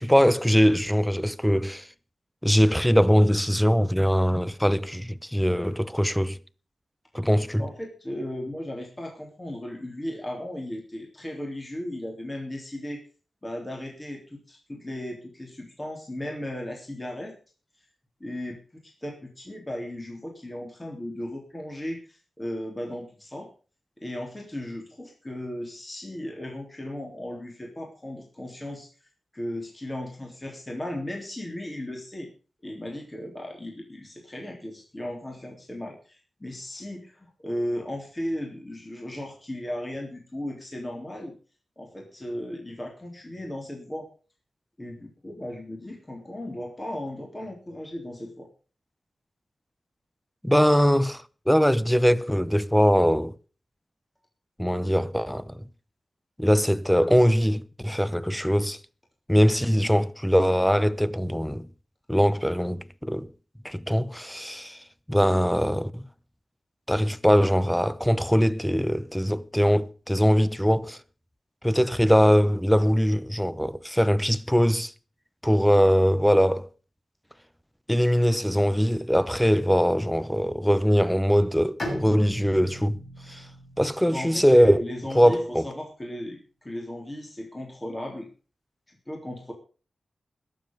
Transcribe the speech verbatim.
sais pas, est-ce que j'ai, genre, est-ce que j'ai pris la bonne décision ou bien il fallait que je dise euh, d'autres choses? Que penses-tu? En fait, euh, moi, j'arrive pas à comprendre. Lui, avant, il était très religieux. Il avait même décidé bah, d'arrêter toutes, toutes les, toutes les substances, même euh, la cigarette. Et petit à petit, bah, il- je vois qu'il est en train de, de replonger euh, bah, dans tout ça. Et en fait, je trouve que si éventuellement on lui fait pas prendre conscience que ce qu'il est en train de faire, c'est mal, même si lui, il le sait, et il m'a dit que bah, il, il sait très bien que ce qu'il est en train de faire, c'est mal. Mais si euh, on fait euh, genre qu'il n'y a rien du tout et que c'est normal, en fait, euh, il va continuer dans cette voie. Et du coup, bah, je me dis qu'en quoi on doit pas, on doit pas l'encourager dans cette voie. Ben, là, bah, je dirais que des fois, euh, comment dire, ben, il a cette euh, envie de faire quelque chose, même si genre tu l'as arrêté pendant une longue période de, de temps, ben, euh, t'arrives pas genre à contrôler tes, tes, tes, en- tes envies, tu vois. Peut-être il a, il a voulu genre euh, faire une petite pause pour euh, voilà éliminer ses envies et après il va genre euh, revenir en mode euh, religieux et tout. Parce que Bah, en tu fait, les, sais, les pour envies, il faut apprendre. savoir que les, que les envies, c'est contrôlable. Tu peux contrôler.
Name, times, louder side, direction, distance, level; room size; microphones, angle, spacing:
voice 1, 0.0-1.9 2.4-6.4 7.1-7.7 50.4-53.3 54.6-55.7 56.4-58.8 59.3-61.7 62.1-63.3 63.6-64.8 65.1-66.1 66.9-71.0 71.6-74.9 75.4-76.7 77.9-83.0 83.3-83.5 83.8-84.8 85.1-85.7, equal, ahead, 0.7 m, -22 dB
voice 2, 7.6-13.0 13.4-17.3 18.2-18.6 18.8-23.5 24.0-28.9 29.3-32.3 32.6-41.3 41.8-44.1 44.8-48.5 84.1-88.3 88.9-89.5, left 1 dB, 20° left, 3.5 m, -36 dB
Bowed string instrument, 81.8-85.4, equal, 45° left, 7.6 m, -39 dB
21.0 x 7.5 x 5.4 m
wide cardioid pair, 115°, 0 cm